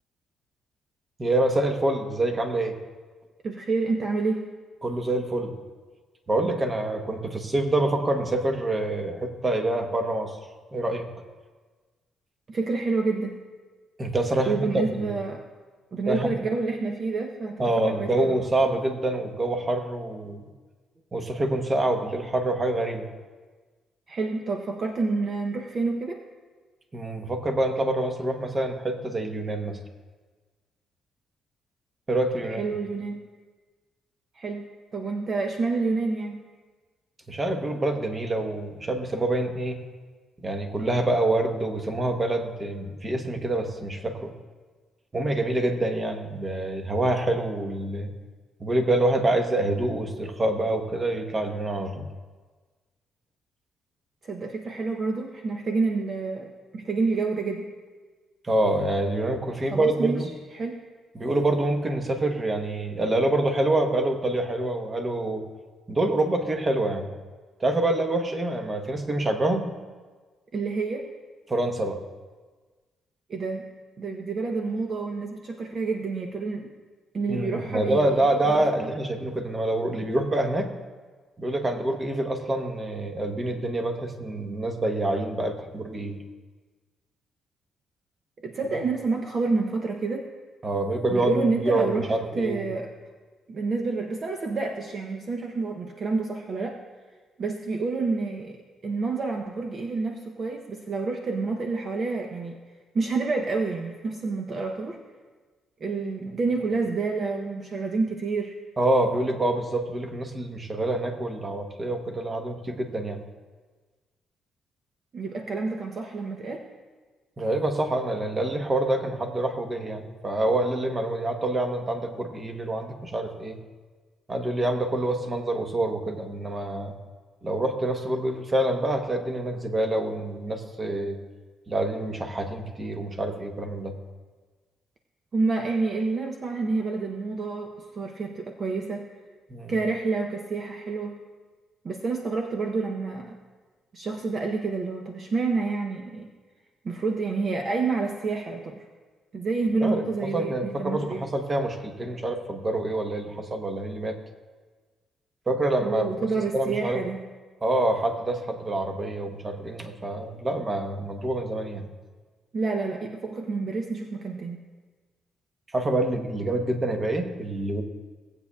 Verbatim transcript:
يا مساء الفل، ازيك عامله ايه؟ بخير، انت عامل ايه؟ كله زي الفل. بقول لك انا كنت في الصيف ده بفكر نسافر آه، حته بقى بره مصر. ايه رايك؟ فكرة حلوة جدا. انت اصلا رايح حته في ال... وبالنسبة بالنسبة رايح. للجو اللي احنا فيه ده فهتبقى فكرة اه، كويسة قوي. الجو صعب جدا والجو حر و... والصبح يكون ساقع وبالليل حر وحاجه غريبه. حلو، طب فكرت ان نروح فين وكده؟ مم، بفكر بقى نطلع بره مصر، نروح مثلا حته زي اليونان مثلا. ايه رايك في اليونان؟ حلو اليونان. حلو. طب وانت اشمعنى اليونان يعني؟ مش عارف، بيقولوا بلد جميله ومش عارف بيسموها باين ايه. يعني كلها بقى ورد وبيسموها بلد في اسم كده بس مش فاكره. المهم هي جميلة جدا يعني، ب- هواها حلو وال- وبيقول لك بقى الواحد بقى عايز هدوء واسترخاء بقى وكده يطلع اليونان على طول. تصدق فكرة حلوة برضو، احنا محتاجين ال... محتاجين الجو ده جدا. اه يعني اليونان يكون في برضه خلاص ماشي، منه. حلو. بيقولوا برضه ممكن نسافر يعني، قالوا برضه حلوة، قالوا إيطاليا حلوة وقالوا دول أوروبا كتير حلوة يعني. أنت عارفة بقى اللي قالوا وحشة إيه؟ ما ما في ناس كتير مش عاجباهم. اللي هي فرنسا بقى. ايه ده؟ ده دي بلد الموضة والناس بتشكر فيها جدا، يعني بتقول ان اللي امم بيروحها ما ده ده بي... ده اللي احنا بيزهق. شايفينه كده، انما لو اللي بيروح بقى هناك بيقول لك عند برج ايفل اصلا آه، قلبين الدنيا بقى، تحس ان الناس بياعين بقى تحت برج ايفل. تصدق ان انا سمعت خبر من فترة كده، اه بيبقى بيقعدوا بيقولوا ان انت يبيعوا لو ومش عارف رحت ايه. بالنسبه لل... بس انا ما صدقتش يعني، بس انا مش عارفه الموضوع- الكلام ده صح ولا لا. بس بيقولوا ان المنظر عند برج ايفل نفسه كويس، بس لو رحت المناطق اللي حواليها يعني مش هنبعد قوي، يعني في نفس المنطقه يعتبر الدنيا كلها زباله ومشردين كتير. اه بيقول لك اه بالظبط، بيقول لك الناس اللي مش شغاله هناك والعواطليه وكده لا عددهم كتير جدا يعني. يبقى الكلام ده كان صح لما اتقال. غالبا صح، انا لان اللي قال لي الحوار ده كان حد راح وجه يعني، فهو قال لي المعلومه دي، قعدت اقول له يا عم انت عندك برج ايفل وعندك مش عارف ايه. قعد يقول لي يا عم ده كله بس منظر وصور وكده، انما لو رحت نفس برج ايفل فعلا بقى هتلاقي الدنيا هناك زباله والناس آه، اللي قاعدين مشحاتين كتير ومش عارف ايه وكلام من ده. هما يعني اللي انا بسمع عنها ان هي بلد الموضه، الصور فيها بتبقى كويسه مم. كرحله وكسياحه حلوه. بس انا استغربت برضو لما الشخص ده قال لي كده، اللي هو طب اشمعنى يعني؟ المفروض يعني هي قايمة على السياحة يعتبر، ازاي مش يهملوا عارف نقطة زي اصلا، ديت ما فاكر يهتموش برضه كان بيها؟ حصل فيها مشكلتين، مش عارف فجروا ايه ولا ايه اللي حصل ولا ايه اللي مات. فاكر لما اه، في نص وتضرب السنه مش السياحة عارف. دي. اه حد داس حد بالعربيه ومش عارف ايه، فلا ما مضروبه من زمان يعني. لا لا لا، يبقى فكك من باريس، نشوف مكان تاني. عارفه بقى اللي اللي جامد جدا هيبقى ايه؟ اللي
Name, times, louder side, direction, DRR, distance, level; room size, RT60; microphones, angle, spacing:
voice 1, 1.2-2.8 4.8-5.5 6.3-10.4 10.7-11.1 14.0-15.2 16.0-16.3 17.6-20.5 21.1-23.1 26.9-29.8 32.1-32.7 37.3-39.8 40.4-44.3 45.1-48.1 48.6-52.1 58.4-60.3 61.1-65.4 65.9-67.1 67.6-69.7 71.5-72.0 77.3-80.7 81.4-86.2 90.6-92.7 108.8-113.2 117.4-123.6 124.3-126.9 127.4-131.2 131.7-133.9 139.5-139.7 149.8-150.0 150.3-154.2 155.5-156.1 156.5-157.0 157.6-161.9 165.7-167.8, right 1 dB, 30° right, 5 dB, 1.1 m, -26 dB
voice 2, 3.4-4.5 12.5-13.4 14.5-15.4 15.9-18.4 24.1-26.2 32.5-33.2 34.3-36.4 54.2-57.7 59.7-60.2 60.5-60.8 70.5-71.1 73.3-73.7 74.0-76.7 77.1-78.9 88.4-90.3 91.1-92.1 92.3-92.9 93.5-96.8 97.4-98.6 98.8-102.6 102.9-105.0 105.8-108.6 115.1-116.6 135.3-139.1 139.7-141.2 141.8-143.4 143.9-146.3 146.8-148.8 149.3-151.3 155.8-157.2 162.5-164.6, right 4 dB, 45° right, 2 dB, 0.8 m, -28 dB
18.0 x 8.4 x 2.4 m, 1.4 s
cardioid pair, 90°, 0 cm